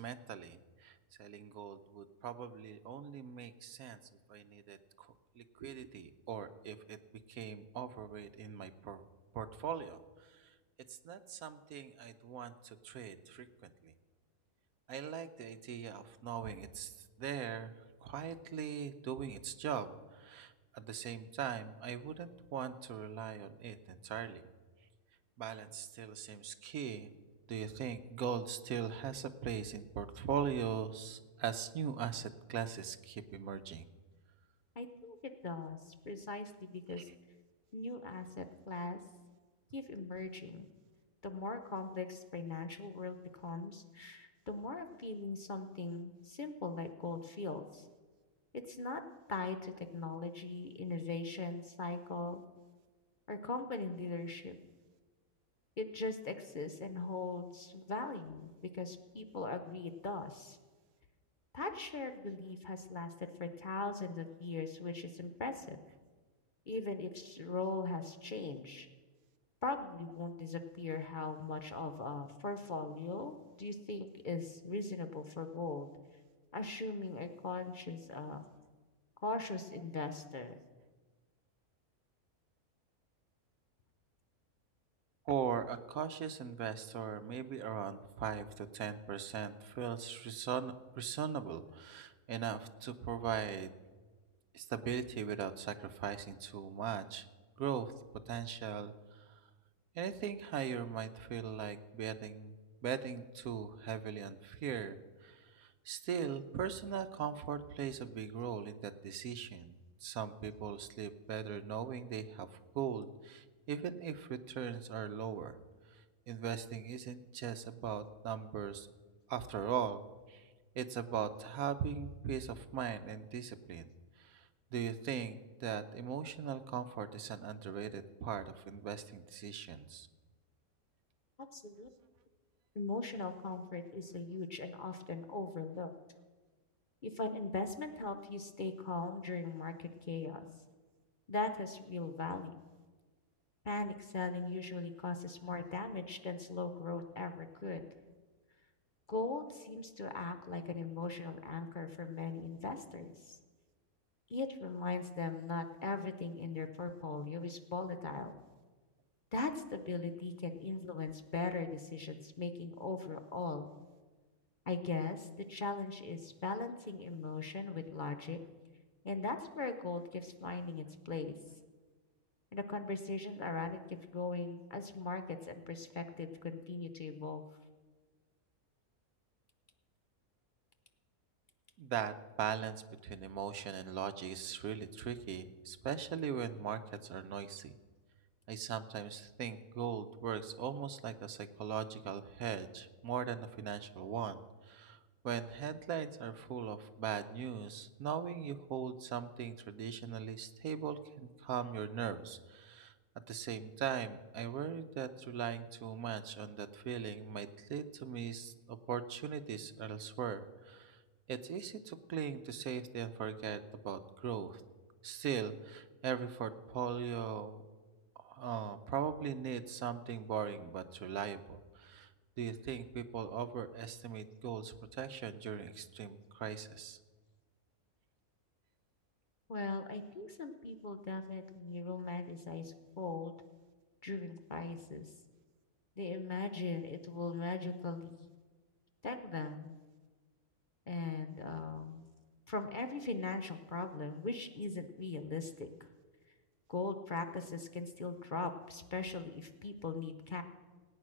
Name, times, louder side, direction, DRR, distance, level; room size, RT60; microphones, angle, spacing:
voice 1, 0.0-4.0 4.3-7.0 7.3-9.0 9.3-10.5 10.9-13.9 14.9-16.9 17.2-17.7 18.0-24.4 25.4-27.1 27.5-33.8 37.0-37.1 85.3-93.7 94.5-97.3 97.6-97.9 98.3-99.2 99.9-102.6 102.8-109.7 110.0-112.5 112.7-115.5 116.3-118.9 119.3-120.4 120.7-123.9 124.2-130.1 181.8-187.7 188.5-194.4 194.7-195.0 195.2-202.9 203.3-211.0 211.3-214.6 215.0-217.6 218.2-222.1 222.4-227.0, right 8 dB, 75° right, 9 dB, 1.2 m, -40 dB
voice 2, 34.8-35.2 35.4-37.1 37.7-39.0 39.7-40.7 41.2-43.2 43.4-47.9 48.5-49.0 49.3-52.4 53.3-54.5 55.8-60.6 61.5-63.1 63.4-65.8 66.7-68.9 69.6-75.9 76.5-78.4 79.2-80.5 131.4-131.9 132.8-135.9 137.0-140.4 141.3-142.5 143.6-147.8 149.1-153.4 154.3-158.3 159.3-163.7 164.7-168.4 169.0-171.4 172.5-177.4 229.5-233.3 234.0-235.1 236.0-238.3 239.0-239.8 240.9-242.0 242.5-245.7 246.7-250.4, left 3 dB, 45° left, 8 dB, 0.7 m, -40 dB
18.0 x 8.9 x 6.2 m, 1.3 s
omnidirectional pair, 1.5 m